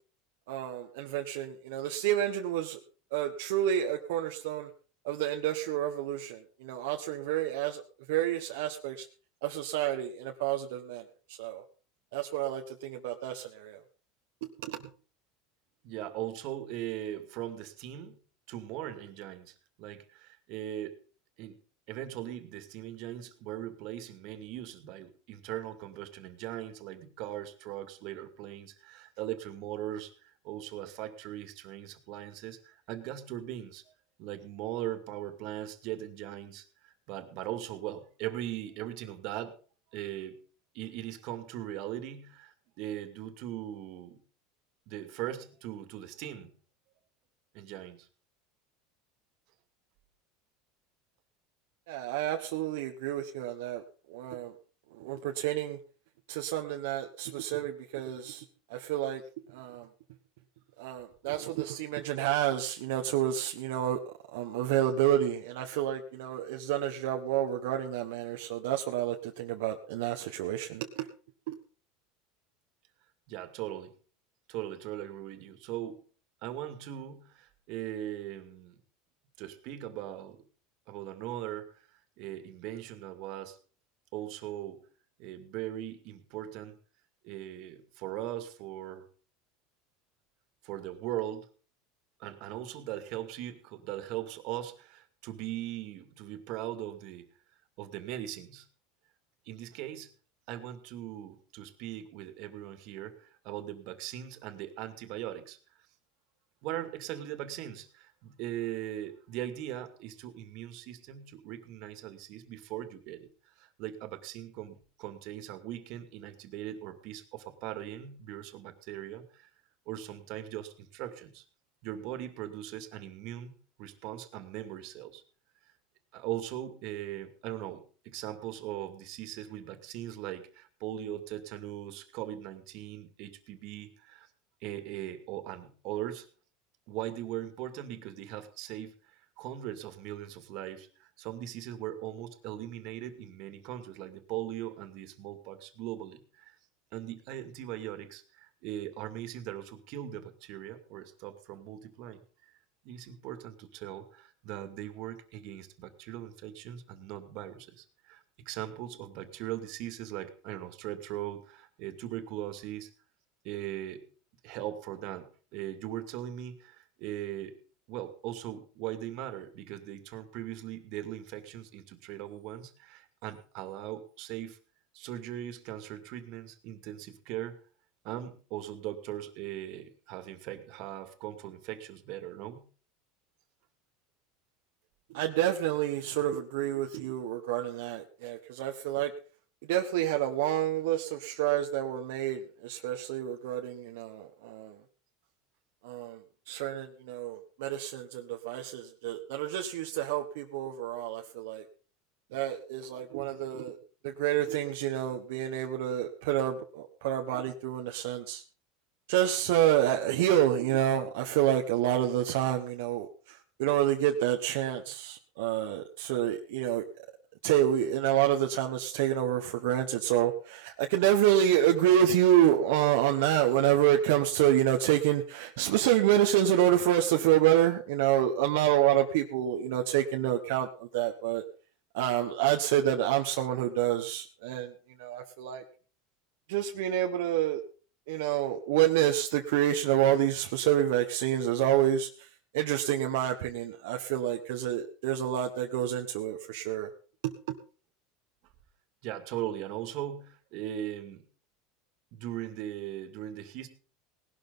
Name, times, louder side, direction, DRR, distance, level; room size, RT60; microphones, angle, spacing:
voice 1, 0.5-2.8 3.1-4.7 5.0-7.8 8.1-9.1 9.4-11.0 11.3-11.6 12.1-13.8 14.6-14.8 51.9-53.8 54.1-54.5 54.9-55.8 56.3-58.4 58.7-59.2 59.5-59.9 60.8-64.0 64.3-71.1 71.5-71.6 185.1-189.1 189.7-194.8 195.8-196.2 196.5-201.6 202.3-203.8 204.0-208.4 209.1-216.8 217.4-231.4 231.9-234.7 235.0-235.6 236.5-237.6 238.1-246.9 247.2-247.5, right 12 dB, 80° right, 3 dB, 1.3 m, -28 dB
voice 2, 15.8-18.2 18.5-21.0 21.4-21.6 21.9-33.9 34.2-39.6 39.9-40.4 40.7-44.2 44.9-46.5 47.5-48.1 73.3-73.9 74.5-76.0 76.4-78.8 79.4-80.4 80.9-81.9 82.2-83.6 84.1-84.9 85.2-86.8 87.2-89.1 90.6-91.5 92.2-97.3 97.8-98.7 99.5-100.1 100.5-105.6 106.6-119.5 119.9-121.4 121.8-125.2 126.1-134.3 134.6-136.3 136.9-146.6 146.9-152.2 152.8-162.9 163.4-164.1 164.4-167.6 167.9-174.6 174.9-177.6 178.0-182.7 249.0-251.2 252.1-253.7, right 13 dB, 60° right, 9 dB, 2.4 m, -39 dB
18.5 x 12.5 x 4.0 m, 0.39 s
supercardioid pair, 130°, 0 cm